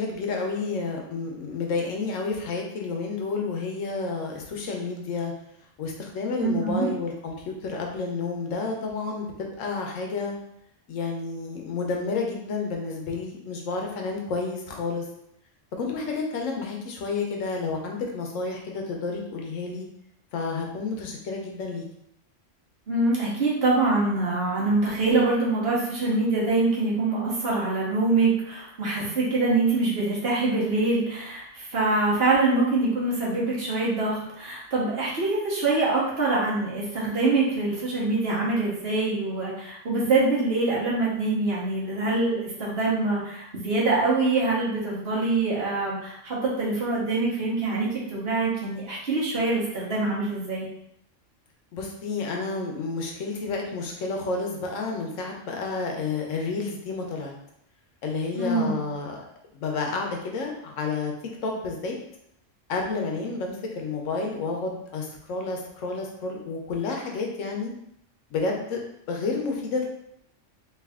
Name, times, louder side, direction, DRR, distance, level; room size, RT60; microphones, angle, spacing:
voice 1, 0.0-5.3 5.8-10.3 10.9-15.0 15.8-19.9 20.3-21.8 51.7-57.3 58.0-59.2 59.5-61.1 61.4-61.9 62.7-67.7 68.3-68.8 69.1-69.8, left 4 dB, 85° left, 1 dB, 1.1 m, -30 dB
voice 2, 6.4-6.9 22.9-50.7 58.3-58.8, right 3 dB, 55° right, -5 dB, 1.3 m, -24 dB
3.4 x 2.7 x 3.5 m, 0.75 s
omnidirectional pair, 1.3 m